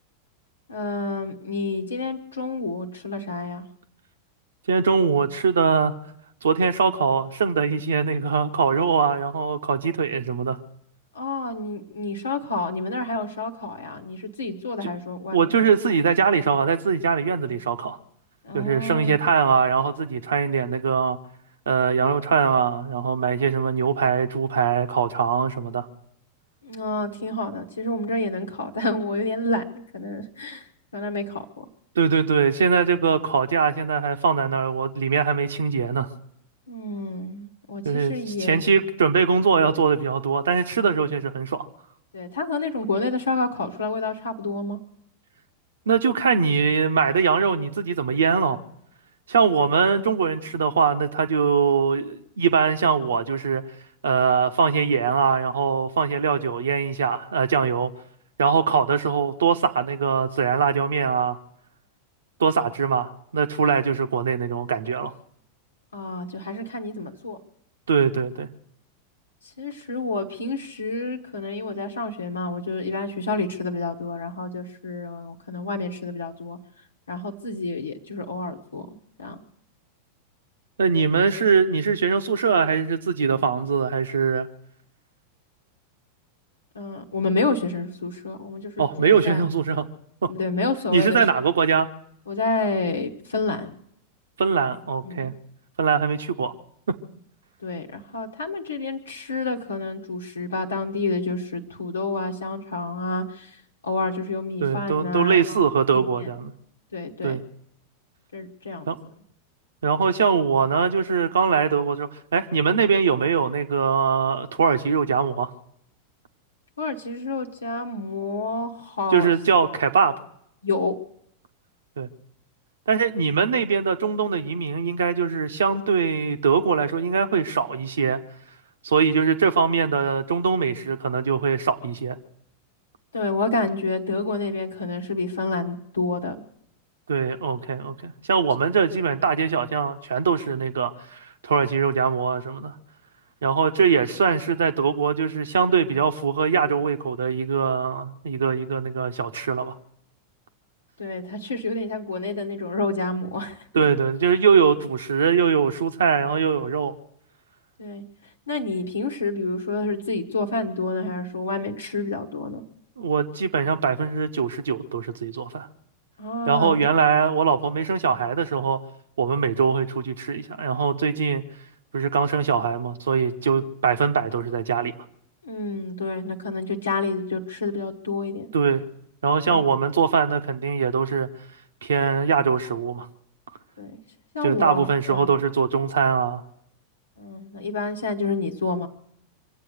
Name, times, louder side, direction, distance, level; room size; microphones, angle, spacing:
voice 1, 0.7-3.6 11.1-15.5 18.4-19.2 26.6-29.6 29.9-30.6 30.9-31.6 36.7-38.6 42.1-44.8 65.9-67.4 69.6-76.6 77.1-78.9 79.2-79.4 86.7-89.4 90.3-91.2 92.3-93.8 95.0-95.3 97.6-103.5 103.8-105.4 105.9-106.3 106.9-107.4 108.3-108.9 116.8-119.3 120.6-121.0 133.1-136.4 151.0-153.9 157.8-158.0 158.5-162.6 166.2-166.8 175.4-178.5 179.5-179.6 183.8-183.9 184.3-185.3 187.2-188.9, left 3 dB, 75° left, 1.2 m, -29 dB
voice 2, 4.7-5.9 6.4-10.6 14.8-14.9 15.3-18.0 18.5-21.2 21.7-25.9 31.9-36.1 37.8-41.7 45.9-48.6 49.3-53.6 54.0-57.9 58.4-61.4 62.4-65.1 67.9-68.5 80.8-84.5 88.8-89.8 90.2-90.3 90.9-91.9 94.4-95.3 95.8-96.5 104.6-106.5 107.2-107.4 108.9-109.0 109.8-115.5 119.1-120.1 122.0-122.1 122.9-128.2 128.8-132.2 137.1-142.7 143.4-149.7 153.7-156.9 163.0-165.7 166.5-168.8 169.2-171.4 171.9-174.9 178.5-178.8 179.2-181.3 181.8-183.1 184.4-186.4, right 6 dB, 65° right, 1.0 m, -22 dB
25.0 x 8.6 x 6.5 m
figure-of-eight pair, 90°, 0 cm